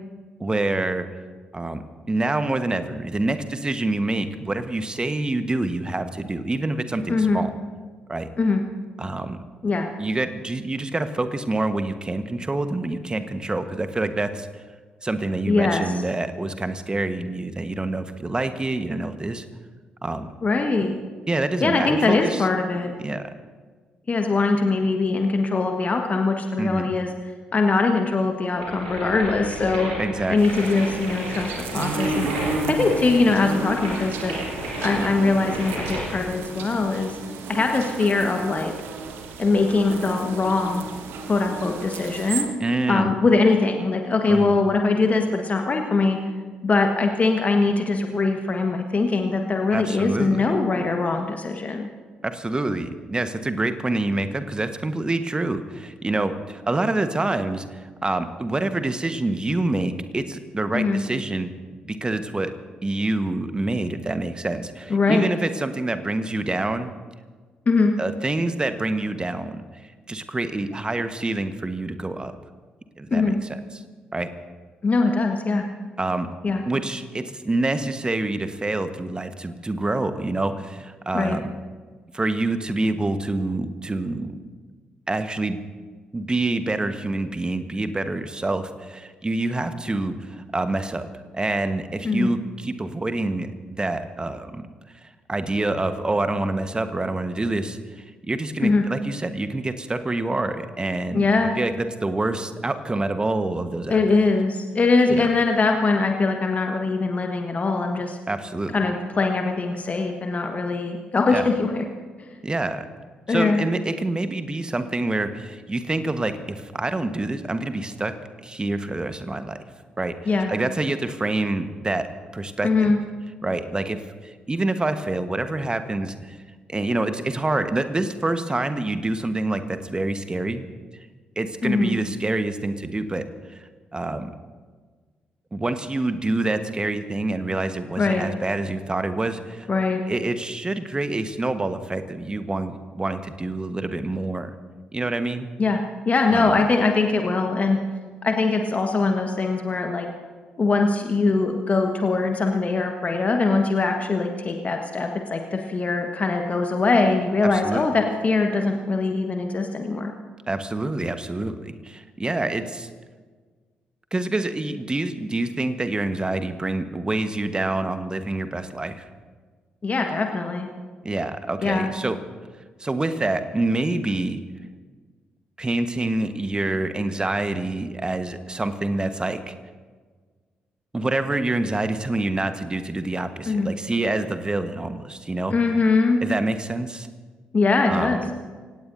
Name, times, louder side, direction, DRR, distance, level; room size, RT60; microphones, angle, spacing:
voice 1, 0.4-1.1 1.5-7.5 8.1-8.3 9.0-9.4 10.0-14.6 15.0-19.4 20.0-20.3 21.3-22.4 23.0-23.3 26.6-26.9 30.0-30.4 42.6-43.1 44.3-44.5 49.7-50.5 52.2-61.5 61.9-62.5 62.8-66.9 68.0-72.3 73.0-73.6 74.1-74.3 76.0-76.3 76.6-81.5 82.1-84.3 85.1-85.6 86.1-91.1 91.3-94.7 95.3-101.3 101.6-101.7 102.0-104.0 105.1-105.3 108.3-108.7 111.3-111.5 112.4-112.8 113.3-118.1 118.4-119.6 120.0-122.1 122.3-122.9 123.4-126.4 126.7-130.7 131.4-133.2 133.5-134.3 135.5-139.7 140.1-144.5 144.9-145.5 146.3-146.5 157.5-157.8 160.5-162.9 164.1-169.1 171.0-172.2 172.8-174.4 175.6-179.5 180.9-185.6 186.2-187.1 187.9-188.2, right 2 dB, 20° right, 10 dB, 1.3 m, -26 dB
voice 2, 7.1-7.4 8.4-8.6 9.6-9.9 15.5-15.9 20.4-20.9 21.6-22.9 24.1-27.1 27.5-29.9 30.3-34.4 34.8-37.2 37.5-38.7 39.4-40.9 41.3-42.5 42.9-46.2 46.6-51.9 60.7-61.0 64.9-65.2 67.7-67.9 73.1-73.4 74.8-75.6 76.4-76.6 81.1-81.4 92.0-92.3 98.6-98.8 101.1-101.5 103.9-108.2 108.7-111.9 112.2-112.4 113.3-113.6 120.3-120.5 122.6-123.0 131.6-132.0 138.0-138.3 139.7-140.0 145.6-147.8 148.2-150.1 150.6-160.1 169.8-170.7 171.6-171.9 183.5-183.7 185.5-186.2 187.5-188.2, left 3 dB, 35° left, 4 dB, 1.4 m, -22 dB
sound 1, 28.5-36.2, equal, 80° right, 3.8 m, -33 dB
sound 2, 30.4-42.4, right 4 dB, 60° right, 1.4 m, -33 dB
27.5 x 17.0 x 2.7 m, 1.5 s
figure-of-eight pair, 40°, 4 cm